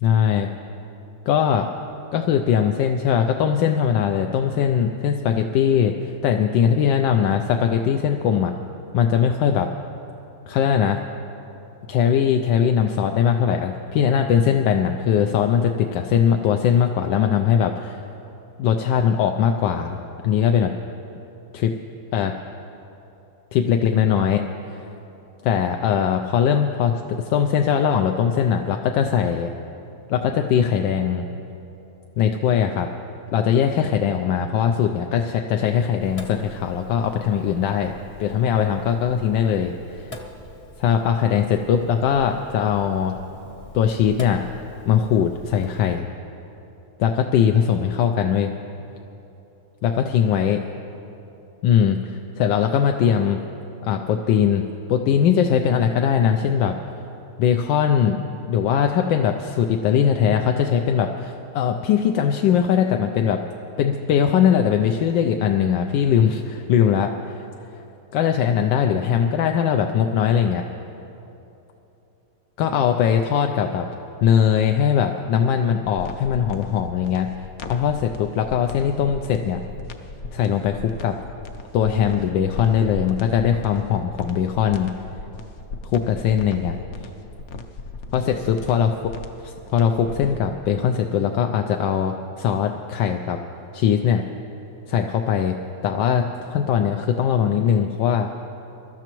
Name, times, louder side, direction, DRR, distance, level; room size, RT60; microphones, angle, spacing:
voice 1, 0.0-0.5 1.3-1.7 2.1-8.5 8.9-9.7 10.5-11.0 11.9-18.0 18.6-20.0 20.2-20.7 21.5-21.7 22.1-22.3 23.5-24.8 25.4-29.5 30.1-31.3 32.2-32.9 33.3-37.9 38.2-40.1 40.8-43.2 43.7-44.4 44.9-46.1 47.0-48.5 49.8-50.6 51.6-53.4 53.8-56.8 57.4-58.2 58.5-63.4 63.8-67.4 68.1-70.6 72.6-73.8 74.2-77.3 77.7-79.6 80.3-81.1 81.7-84.9 85.9-86.8 88.1-89.0 89.4-93.4 93.7-94.2 94.9-95.5 95.8-98.3, left 8 dB, 85° left, 4 dB, 1.3 m, -20 dB
Sink (filling or washing), 36.0-45.9, left 1 dB, 35° left, 0.5 m, -43 dB
sound 1, 75.8-90.3, left 3 dB, 60° left, 1.1 m, -37 dB
23.5 x 13.0 x 3.0 m, 3.0 s
omnidirectional pair, 2.0 m